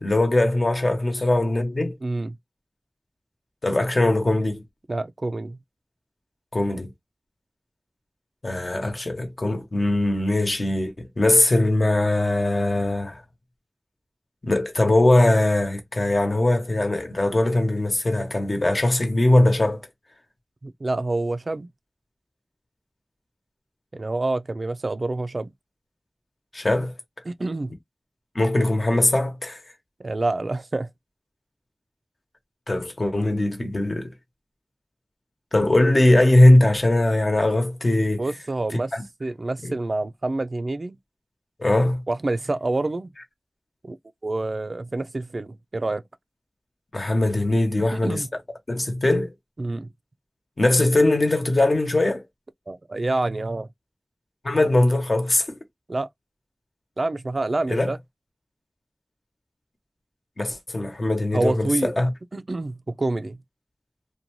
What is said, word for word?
اللي هو جه ألفين وعشرة ألفين وسبعة والناس دي. امم. طب اكشن ولا كوميدي؟ لا، كوميدي. كوميدي. آه اكشن كوم... مم، ماشي. مثل مع لا، طب هو ك... يعني هو في يعني الأدوار اللي كان بيمثلها كان بيبقى شخص كبير ولا شاب؟ لا، هو شاب. يعني هو اه كان بيمثل ادواره وهو شاب. شاب. ممكن يكون محمد سعد. لا، لا. طب كوميدي في الجل... طب قول لي أي هنت عشان أنا يعني أغطي. بص، هو في حد. مثل مثل مع محمد هنيدي اه. واحمد السقا برضه، وفي نفس الفيلم. ايه رايك؟ محمد هنيدي وأحمد السقا نفس الفيلم. امم. نفس الفيلم اللي أنت كنت بتقول عليه من شوية. يعني اه. محمد ممدوح خلاص. لا، لا، مش مح... لا، مش كده. ده. بس محمد هنيدي هو وأحمد طويل السقا. وكوميدي.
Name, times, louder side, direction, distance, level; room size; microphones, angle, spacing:
voice 1, 0.0-2.0 3.6-4.6 6.5-6.9 8.4-13.2 14.4-19.8 26.5-26.9 28.3-29.6 32.7-34.1 35.5-38.2 38.9-39.0 39.6-39.7 41.6-42.0 46.9-48.2 48.7-49.3 50.6-52.2 54.4-55.6 57.7-57.9 60.4-62.1, left 1 dB, 60° left, 0.9 m, -20 dB
voice 2, 2.0-2.4 4.9-5.6 20.6-21.7 23.9-25.5 27.3-27.7 30.0-30.9 38.2-38.9 39.2-41.0 42.1-43.1 43.8-44.0 44.2-46.0 47.9-48.3 49.6-49.9 52.7-53.7 55.9-56.1 57.0-58.0 61.3-61.9 62.3-63.4, right 2 dB, 70° right, 0.3 m, -27 dB
2.6 x 2.2 x 3.0 m
wide cardioid pair, 40°, 0 cm